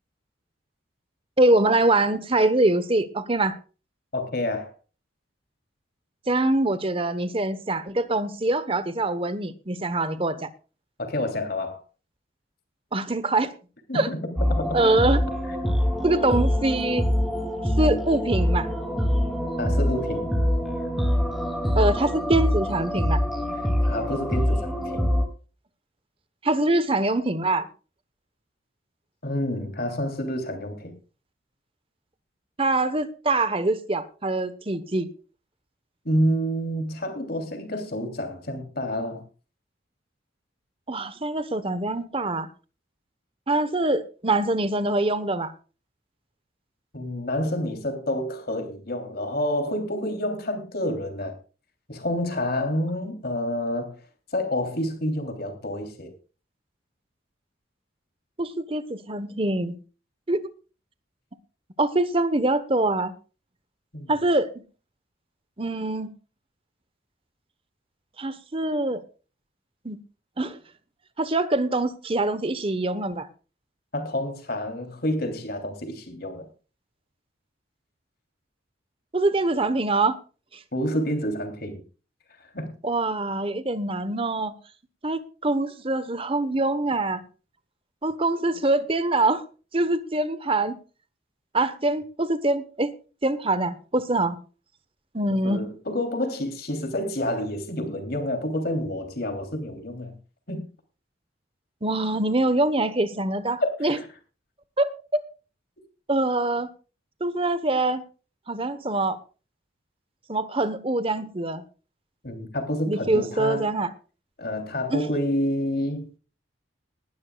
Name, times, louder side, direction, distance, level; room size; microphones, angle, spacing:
voice 1, 1.4-3.6 6.3-10.5 12.9-13.5 13.9-14.1 14.7-15.2 16.0-17.1 17.8-18.7 21.7-23.2 26.4-27.7 32.6-35.1 40.9-42.5 43.5-45.5 58.4-59.8 60.3-60.4 61.8-63.1 64.1-64.5 65.6-66.1 68.2-69.0 69.8-70.0 70.4-70.6 71.2-73.3 79.1-80.2 82.8-84.5 85.0-87.2 88.0-89.4 89.7-90.8 91.5-92.9 93.2-94.4 95.1-95.6 101.8-104.0 104.8-104.9 106.1-106.7 107.2-108.0 108.5-109.2 110.3-111.6 112.9-113.9 114.9-115.0, right 2 dB, 30° right, 1.1 m, -24 dB
voice 2, 4.1-4.7 11.0-11.8 13.9-14.8 19.6-20.3 23.8-25.1 29.2-30.9 36.0-39.2 46.9-51.4 51.9-53.9 54.3-56.1 63.9-64.1 73.9-76.5 80.7-81.8 82.4-82.7 95.4-100.1 100.5-100.7 103.6-104.0 112.2-113.7 114.4-116.2, left 1 dB, 50° left, 3.2 m, -28 dB
sound 1, 14.4-25.3, equal, ahead, 2.5 m, -24 dB
20.5 x 12.0 x 2.4 m
head